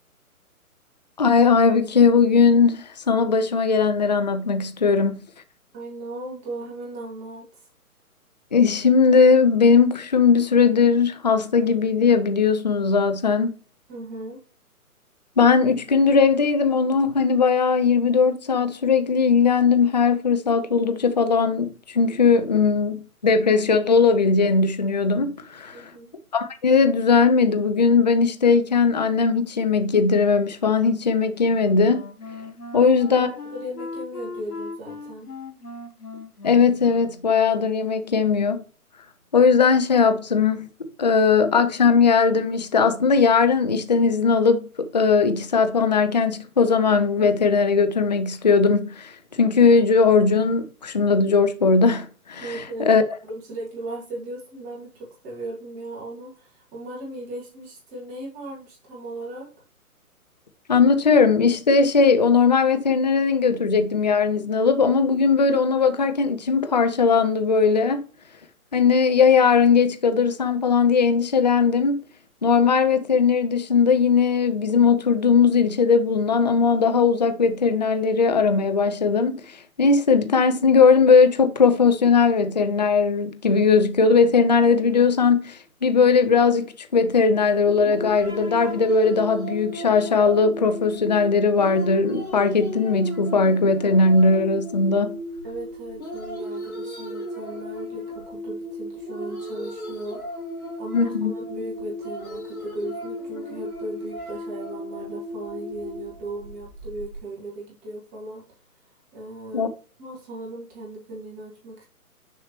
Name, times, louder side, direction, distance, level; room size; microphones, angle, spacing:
voice 1, 1.2-5.2 8.5-13.5 15.4-25.8 26.3-32.0 32.7-33.3 36.4-38.6 39.3-52.5 52.8-53.0 60.7-68.0 68.7-72.0 72.4-95.1 100.9-101.3 109.5-109.7, left 5 dB, 30° left, 0.5 m, -19 dB
voice 2, 5.7-7.7 13.9-14.4 25.7-26.1 32.7-35.3 52.4-59.5 95.4-100.2 100.8-108.4 109.1-109.7 110.0-111.8, right 1 dB, 15° right, 1.9 m, -37 dB
Wind instrument woodwind instrument, 31.5-37.4, left 3 dB, 90° left, 1.2 m, -38 dB
sound 1, 87.7-107.2, left 1 dB, 70° left, 3.0 m, -35 dB
6.6 x 6.4 x 2.9 m
figure-of-eight pair, 140°, 45 cm